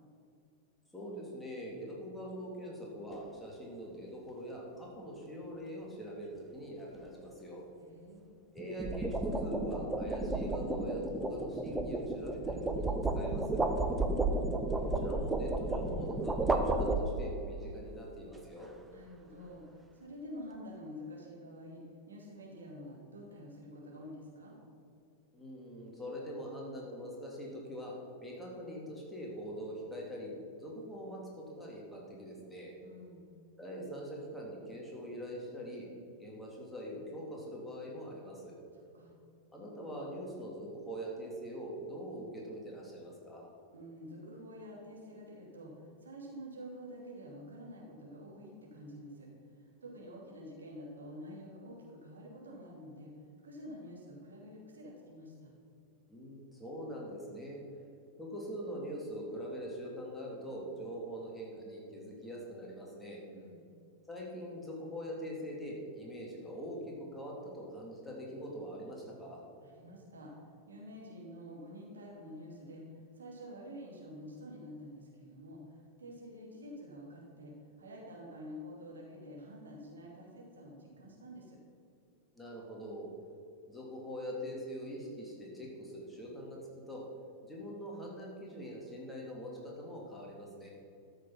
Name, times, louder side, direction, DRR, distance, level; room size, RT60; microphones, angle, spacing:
voice 1, 0.9-7.6 8.5-13.6 14.8-18.7 25.3-32.7 33.6-35.9 36.1-38.5 39.5-43.5 56.1-57.6 58.2-63.2 64.1-69.4 82.3-83.1 83.7-86.6 86.9-87.0 87.4-90.7, equal, 5° left, -3 dB, 2.8 m, -43 dB
sound 1, 3.1-3.4 8.6-17.5, right 2 dB, 10° right, 0.8 m, -33 dB
voice 2, 7.8-8.3 13.8-14.4 18.9-24.6 32.8-33.3 38.7-39.1 43.7-53.1 53.4-55.5 63.3-63.6 69.6-77.5 77.8-81.6, equal, 70° right, -3 dB, 2.7 m, -48 dB
13.0 x 6.7 x 5.8 m, 2.6 s
figure-of-eight pair, 90°, 0 cm